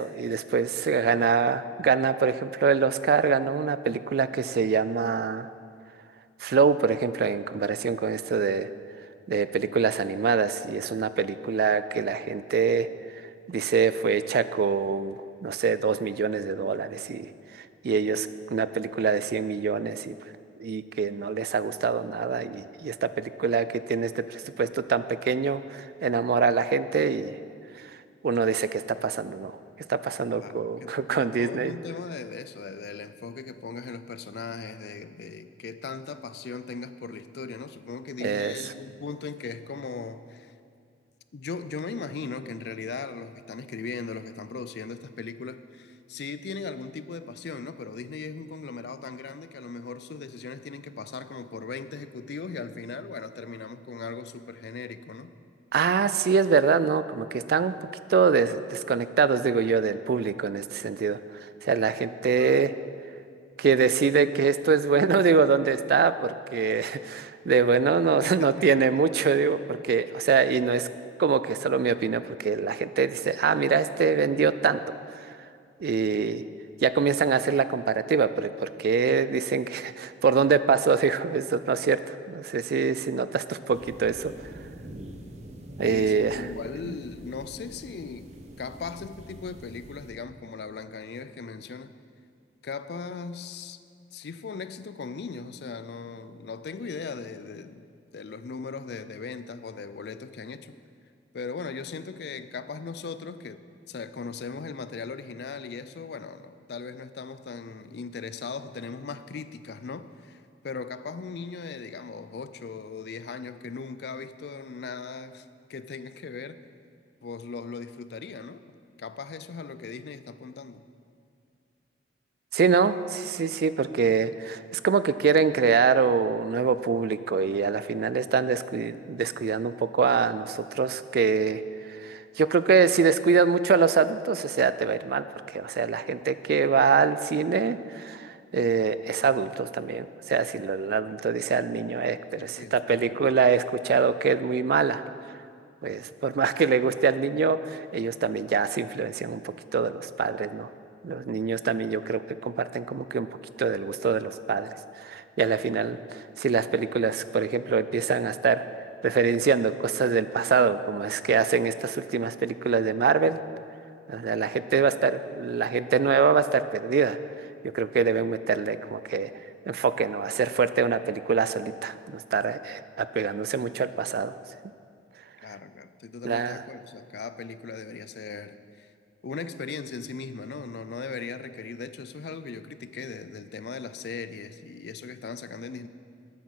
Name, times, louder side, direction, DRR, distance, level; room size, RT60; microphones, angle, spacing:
voice 1, 0.0-5.5 6.4-8.7 9.3-12.9 13.5-15.2 15.4-17.3 17.8-20.1 20.6-27.4 28.2-29.6 29.9-31.7 38.2-38.5 55.7-57.7 58.1-61.2 61.6-62.7 63.6-70.9 71.2-74.8 75.8-76.4 76.8-84.3 85.8-86.5 122.5-131.6 132.0-145.0 145.8-150.7 151.0-153.3 153.6-154.7 155.0-158.7 159.0-163.4 164.1-167.2 167.7-169.3 169.7-174.4 176.2-176.6, right 5 dB, 55° right, 15 dB, 0.3 m, -24 dB
voice 2, 30.4-40.5 41.3-55.3 68.2-68.7 85.8-88.3 88.6-91.9 92.6-93.8 94.1-97.8 98.1-100.8 101.3-103.6 103.9-116.6 117.2-118.6 119.0-120.8 142.4-143.3 175.4-178.9 179.2-185.9, left 5 dB, 60° left, 13 dB, 0.4 m, -38 dB
sound 1, 83.7-90.1, right 1 dB, 40° right, 0.8 m, -44 dB
8.4 x 8.1 x 6.3 m, 2.3 s
head